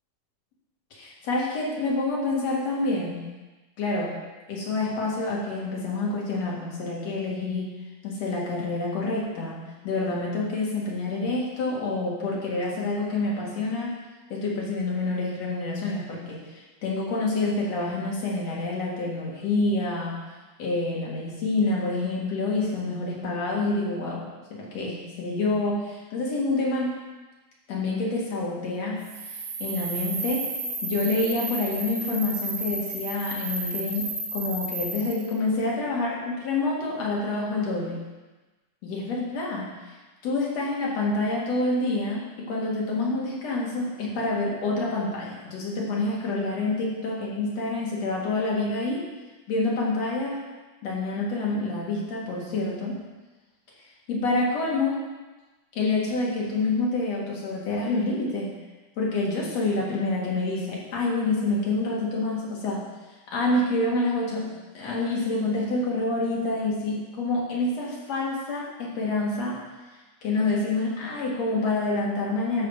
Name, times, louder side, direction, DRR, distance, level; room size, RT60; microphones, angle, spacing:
voice 1, 0.9-3.3 3.8-4.1 4.5-7.7 8.0-14.0 14.3-20.2 20.6-26.9 27.7-30.5 30.8-38.0 38.8-39.7 40.2-49.0 49.5-50.4 50.8-52.9 54.1-55.0 55.7-58.5 59.0-62.8 63.3-69.6 70.2-72.7, left 2 dB, 60° left, -4 dB, 3.2 m, -27 dB
sound 1, 29.0-35.3, right 2 dB, 70° right, 2.6 m, -33 dB
11.0 x 5.1 x 7.3 m, 1.2 s
omnidirectional pair, 3.4 m